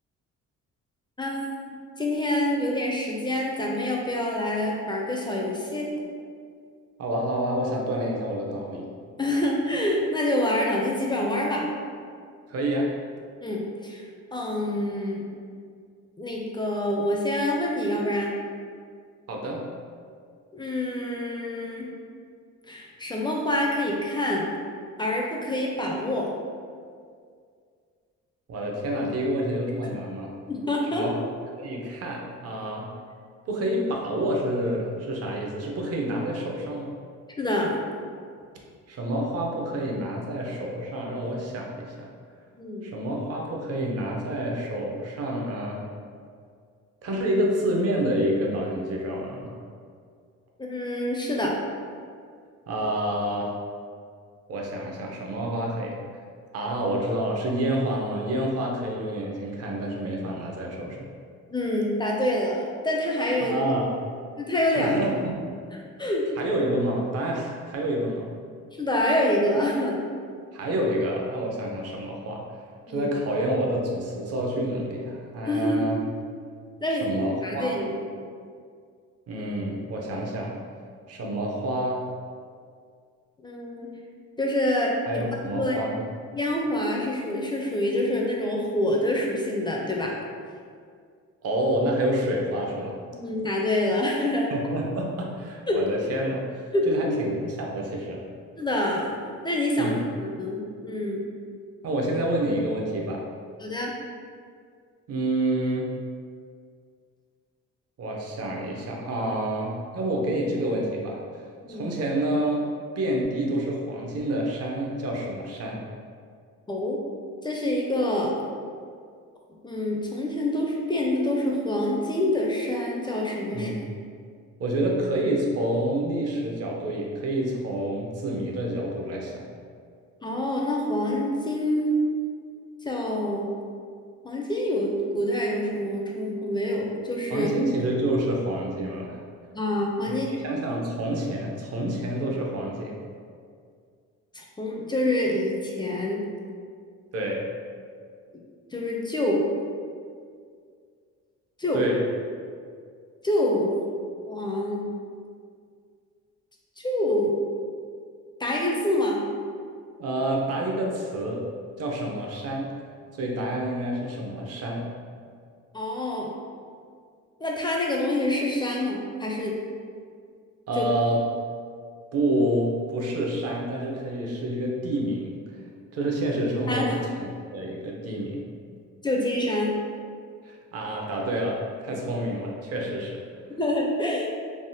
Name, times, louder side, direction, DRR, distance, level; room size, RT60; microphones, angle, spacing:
voice 1, 1.2-5.9 9.2-11.7 13.4-14.0 14.3-15.3 16.2-18.4 20.5-21.9 22.7-24.5 25.0-26.3 30.5-31.1 37.4-37.8 42.5-42.9 50.7-51.5 61.5-63.6 64.4-65.0 66.0-66.2 68.7-70.0 72.9-73.1 75.4-75.8 76.8-78.2 83.4-83.9 84.4-85.2 85.5-85.8 86.3-90.1 93.1-94.5 95.7-95.8 96.7-97.1 98.6-99.2 99.4-101.3 103.6-103.9 111.6-111.9 116.7-117.0 117.4-118.4 119.6-123.7 130.2-132.0 132.8-133.5 134.2-137.5 139.5-140.4 144.3-146.2 148.7-149.5 151.6-151.8 153.2-153.7 154.2-154.9 156.8-157.4 158.4-159.2 165.7-166.3 167.4-169.6 170.8-170.9 176.7-177.0 179.0-179.8 183.6-184.3, left 1 dB, 15° left, -2 dB, 0.4 m, -26 dB
voice 2, 7.0-8.9 12.5-12.9 19.3-19.6 28.5-30.3 30.9-31.1 31.6-32.9 33.5-36.9 38.9-42.1 42.8-45.8 47.0-49.6 52.7-53.5 54.5-56.0 56.5-61.1 63.4-64.0 64.7-65.4 66.4-68.3 70.5-72.5 72.9-76.0 76.9-77.8 79.3-80.6 81.1-82.0 85.1-86.0 91.4-93.0 94.5-98.2 99.8-100.0 101.8-103.2 105.1-105.9 108.0-111.2 111.7-112.7 113.0-115.8 123.5-123.8 124.6-129.4 137.3-139.2 140.1-143.0 147.1-147.5 151.7-152.0 160.0-161.4 161.8-162.7 163.1-164.9 170.7-171.3 172.1-175.3 175.9-178.4 180.4-183.2, right 1 dB, 55° right, -1 dB, 0.6 m, -28 dB
3.4 x 2.0 x 2.7 m, 2.1 s
cardioid pair, 90°, 30 cm